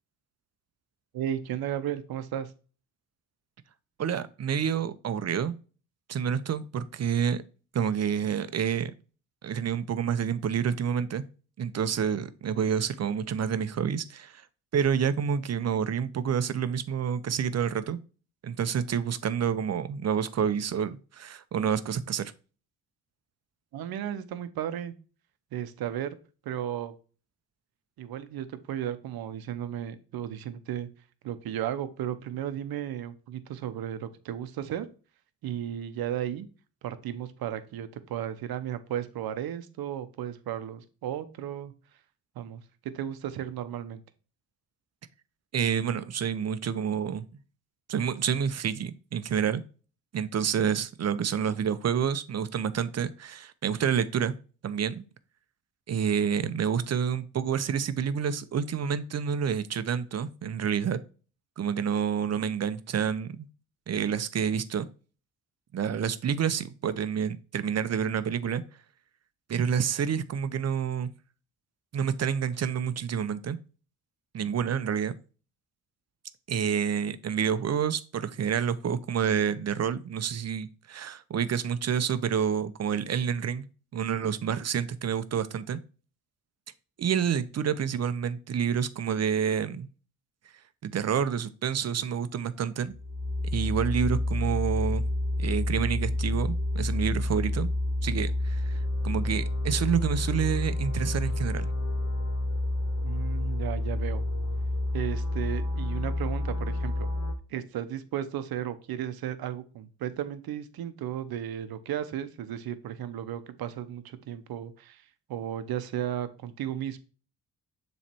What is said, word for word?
Hey, ¿qué onda, Gabriel? ¿Cómo estás? Hola, medio aburrido, siendo honesto, porque como que he, he tenido un poco más de tiempo libre últimamente, entonces he podido hacer como mucho más de mis hobbies, pero ya como que me aburrí un poco de hacer lo mismo casi que todo el rato, entonces estoy buscando como nuevos hobbies o, o nuevas cosas que hacer. Ah, mira, está muy padre. Este, a ver, pero igual yo te puedo ayudar como diciéndome o diciéndote lo que yo hago, pero primero dime un poquito sobre lo que te gusta hacer y ya de ahí partimos para que yo te pueda decir, ah, mira, puedes probar esto o puedes probar los otros. Vamos, ¿qué te gusta hacer normalmente? Eh, bueno, soy mucho como... Soy muy, soy muy friki en general. Entonces, lo que son los videojuegos me gustan bastante. Me gusta la lectura también. Eh, me gusta un poco ver series y películas. Últimamente no lo he hecho tanto, en realidad. Como que no, no me enganchan eh, las que he visto. La- las películas sí, puedo termi- terminar de ver una película. Pero las series como que no, no me están enganchando mucho últimamente. Ninguna, en realidad. Eh, en videojuegos, por lo general, los juegos como de, de rol, no sé si ubicas mucho de eso, pero como el Elden Ring, uno de los más recientes que me gustó bastante. Y en la lectura, principalmente libros como de, de terror, de suspenso, eso me gustan bastante. Y igual libros como eh, Crimen y Castigo, ese es mi libro favorito. Así que, como que eso es lo que me suele interesar en general. Mm, ya, ya veo. Este, y una pregunta, por ejemplo, ¿estás dispuesto a hacer o quieres hacer algo completamente distinto de lo que haces? Es decir, por ejemplo, veo que pasas mucho tiempo o ya sea contigo mismo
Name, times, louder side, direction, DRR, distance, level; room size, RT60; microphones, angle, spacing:
voice 1, 1.1-2.5 23.7-24.9 25.5-26.2 26.4-26.9 28.0-30.9 31.2-34.9 35.4-36.5 36.8-41.7 42.4-44.0 103.0-104.2 104.9-107.1 107.5-117.0, right 10 dB, 80° right, 12 dB, 0.8 m, -34 dB
voice 2, 4.0-5.5 6.1-7.4 7.7-8.9 9.4-11.2 11.6-14.5 14.7-18.0 18.4-22.3 45.5-47.2 47.9-49.6 50.1-54.3 54.6-55.0 55.9-61.0 61.6-63.5 63.9-64.9 65.7-68.6 69.5-71.1 71.9-73.6 74.3-75.1 76.5-83.7 83.9-85.8 87.0-89.9 90.8-92.9 93.5-95.0 95.4-97.7 98.0-101.7, right 7 dB, 45° right, 14 dB, 0.7 m, -28 dB
sound 1, 92.9-107.3, left 1 dB, 50° left, 1.4 m, -29 dB
7.2 x 3.3 x 4.3 m, 0.36 s
cardioid pair, 80°, 36 cm